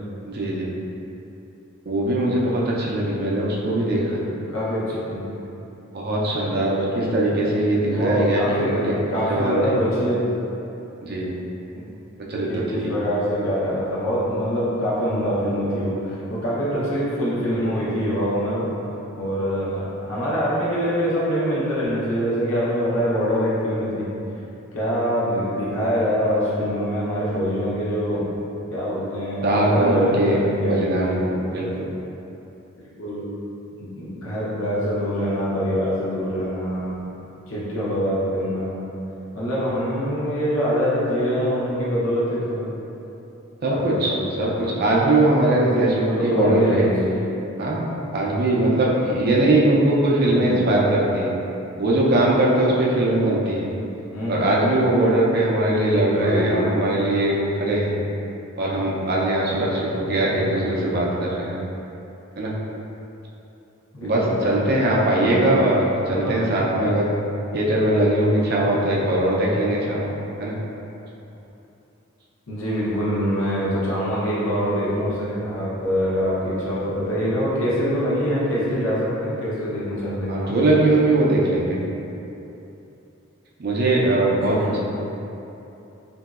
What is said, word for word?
जी जी। वो भी मुझे बहुत अच्छी लगी, मैंने उसको भी देखा। बहुत शानदार, और किस तरीके से ये दिखाया गया कि गरीब नौजवान ने। जी। प्रचलित किस थी। प्रकार से क्या करा था, बहुत मतलब काफ़ी उम्दा फिल्म थी वो। और काफ़ी प्रचलित फुल फिल्म हुई थी ये बाहुबली। और अ, हमारे आर्मी के लिए भी ऐसा प्रेम मिलता रहना चाहिए, जैसे कि आपने बताया बॉर्डर एक फिल्म थी। क्या दि- दिखाया गया था उस फिल्म में हमारे फौजियों के जो क्या बोलते हैं साहब और बलिदान उनके रहता है उनके। बलिदान। बिल्कुल। बिल्कुल। घर घर से दूर रहना, परिवार से दूर रहना, चिट्ठियों पे बात करना, मतलब हम ये जो आज़ादी जी रहे हैं उनकी बदौलत ही तो है। सब कुछ सब कुछ आज भी वो हमारे देश में इंसान की को बॉर्डर पढ़ते पे। रहना चाहिए। हाँ। आज भी मतलब ये नहीं कि उनको कोई फिल्में इंस्पायर करती हैं, वो जो काम करते हैं उस पे फिल्में बनती हैं। और हम्म। आज भी वो बॉर्डर पे हमारे लिए लड़ रहे हैं और हमारे लिए खड़े हैं। और हम आज यहाँ सुरक्षित होकर एक दूसरे से बात कर रहे हैं। है ना। तो बस बिल्कुल। चलते हैं, आप आइएगा और चलते हैं साथ में, अगर थिएटर में लगी होगी छावा तो एक बार और देख लेंगे छावा। है ना। जी बिल्कुल, मैं तो चाहूँगा कि एक बार और देखूँ उसे। आप अगर आपकी इच्छा हो तो बताइएगा। और केसरी तो लगी है, केसरी जा सकते हैं, केसरी देखने चलते हैं हाँ, जो लगी होगी वो देख लेंगे। मुझे अ, बहुत ठीक है। पसंद है।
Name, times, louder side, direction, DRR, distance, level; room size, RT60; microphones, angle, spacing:
voice 1, 0.3-0.7 1.9-4.2 5.9-8.9 9.3-9.8 11.0-11.3 12.2-12.9 29.4-30.4 30.7-31.8 43.6-45.9 46.2-46.8 47.6-47.9 48.1-51.3 51.8-53.6 54.3-57.9 58.6-61.6 62.4-62.5 64.0-67.1 67.5-70.1 70.4-70.5 80.3-81.8 83.6-84.8, right 1 dB, 45° right, -4 dB, 0.4 m, -21 dB
voice 2, 4.5-5.4 7.5-7.6 7.9-10.4 11.7-11.8 12.3-18.7 19.2-24.1 24.7-28.3 28.7-30.9 31.6-31.7 32.8-33.3 33.8-37.0 37.5-38.9 39.3-42.7 43.7-44.7 45.6-47.3 50.2-50.7 54.1-54.5 55.9-56.8 60.3-60.9 63.9-64.4 65.2-65.7 66.1-66.4 66.7-66.9 72.5-80.6 84.3-84.8, equal, 75° left, -8 dB, 0.8 m, -24 dB
3.0 x 2.6 x 2.3 m, 2.9 s
head